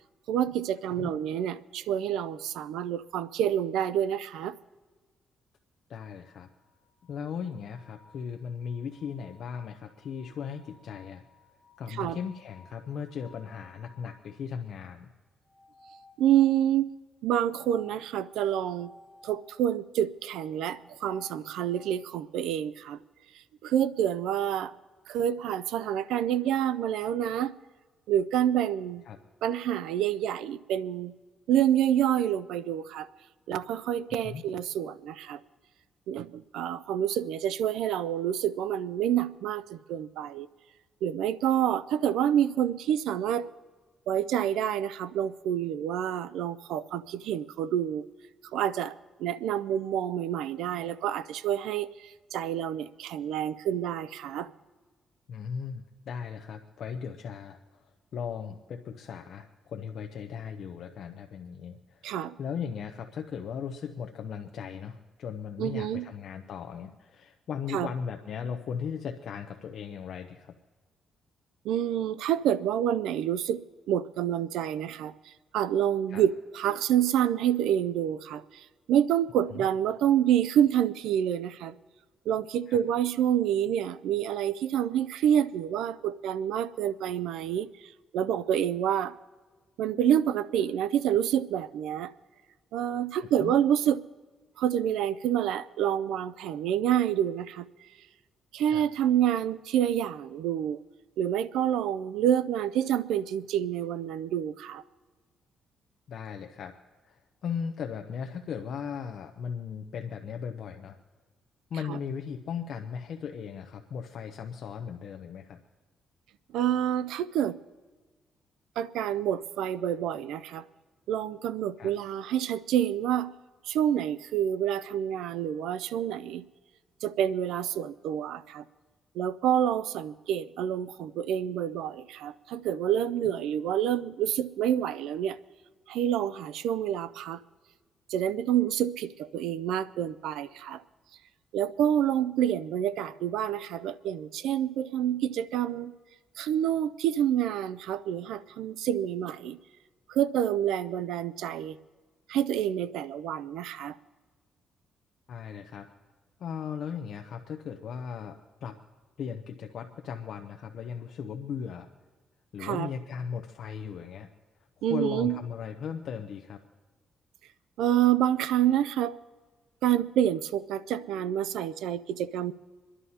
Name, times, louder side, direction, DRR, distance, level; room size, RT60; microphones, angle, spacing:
voice 1, 0.3-4.5 12.0-12.2 16.2-16.9 17.2-18.9 19.2-23.0 23.6-24.7 25.1-27.5 28.1-29.0 29.4-31.1 31.5-33.1 33.5-35.4 36.1-40.5 41.0-43.5 44.1-48.0 48.5-54.5 62.0-62.3 65.6-66.1 67.7-67.9 71.6-73.6 73.9-81.8 82.3-89.1 89.8-92.1 92.7-94.0 94.6-97.7 98.5-100.8 101.2-104.8 111.9-112.0 116.5-117.6 118.8-120.6 121.1-123.3 123.6-126.4 127.0-128.6 129.2-135.4 135.9-137.4 138.1-140.8 141.5-145.9 146.4-149.6 150.1-151.8 152.3-154.0 162.6-162.9 164.8-165.4 167.8-169.2 169.8-172.5, right 10 dB, 85° right, 17 dB, 0.4 m, -28 dB
voice 2, 5.9-6.5 7.0-11.2 11.8-15.1 29.1-29.2 34.2-34.4 55.3-57.9 58.1-70.5 76.1-76.2 79.5-79.7 82.7-82.8 93.4-93.5 98.6-98.8 106.1-106.7 107.0-111.0 111.7-115.6 121.8-121.9 155.3-155.9 156.4-158.8 159.2-161.9 162.5-164.3 164.9-166.6, left 7 dB, 65° left, 5 dB, 0.7 m, -37 dB
sound 1, 6.1-14.2 15.5-16.7 17.5-19.5 20.7-22.0, left 2 dB, 20° left, 3.3 m, -57 dB
27.0 x 11.0 x 2.8 m, 1.4 s
cardioid pair, 90°, 0 cm